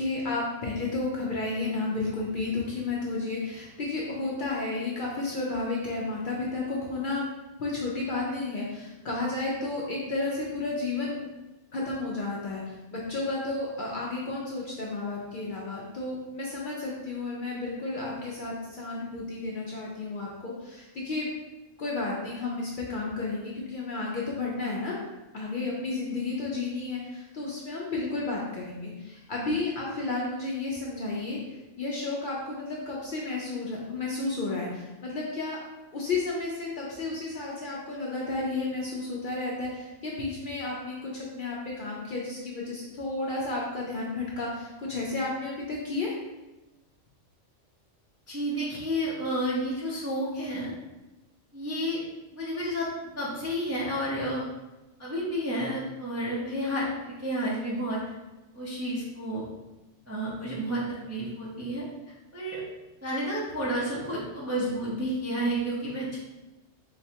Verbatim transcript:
कि आप पहले तो घबराइए ना, बिल्कुल भी दुखी मत होइए। देखिए, होता है, ये काफ़ी स्वाभाविक है, माता-पिता को खोना कोई छोटी बात नहीं है। कहा जाए तो एक तरह से पूरा जीवन खत्म हो जाता है। बच्चों का तो अ, आगे कौन सोचता है माँ-बाप के अलावा? तो मैं समझ सकती हूँ और मैं बिल्कुल आपके साथ सहानुभूति देना चाहती हूँ आपको। देखिए, कोई बात नहीं, हम इस पे काम करेंगे क्योंकि हमें आगे तो बढ़ना है ना, आगे अपनी ज़िंदगी तो जीनी है, तो उसमें हम बिल्कुल बात करेंगे। अभी आप फ़िलहाल मुझे ये समझाइए, ये शौक आपको मतलब कब से महसूर महसूस हो रहा है? मतलब क्या उसी समय से, तब से, उसी साल से आपको लगातार ये महसूस होता रहता है, या बीच में आपने कुछ अपने आप पे काम किया जिसकी वज़ह से थोड़ा-सा आपका ध्यान भटका? कुछ ऐसे आपने अभी तक किया है? जी, देखिए अ, ये जो शौक है, ये मुझे मेरे साथ कब से ही है और अ, अभी भी है और मेरे हाथ देखिए आज भी बहुत उस चीज़ को अ, मुझे बहुत तकलीफ़ होती है। पर मैंने ना थोड़ा-सा खुद को मजबूत भी किया है क्योंकि मैं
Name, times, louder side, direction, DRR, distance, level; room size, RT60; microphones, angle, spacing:
voice 1, 0.0-7.2 7.6-11.3 11.7-21.3 21.8-25.0 25.3-31.4 31.8-35.6 35.9-46.2, left 3 dB, 55° left, -3 dB, 0.6 m, -32 dB
voice 2, 48.3-50.7 51.5-52.0 52.3-54.4 55.0-58.0 58.5-59.5 60.1-61.8 62.3-62.6 63.0-66.2, equal, 20° right, -7 dB, 0.4 m, -31 dB
4.0 x 2.1 x 2.8 m, 1.0 s
omnidirectional pair, 1.3 m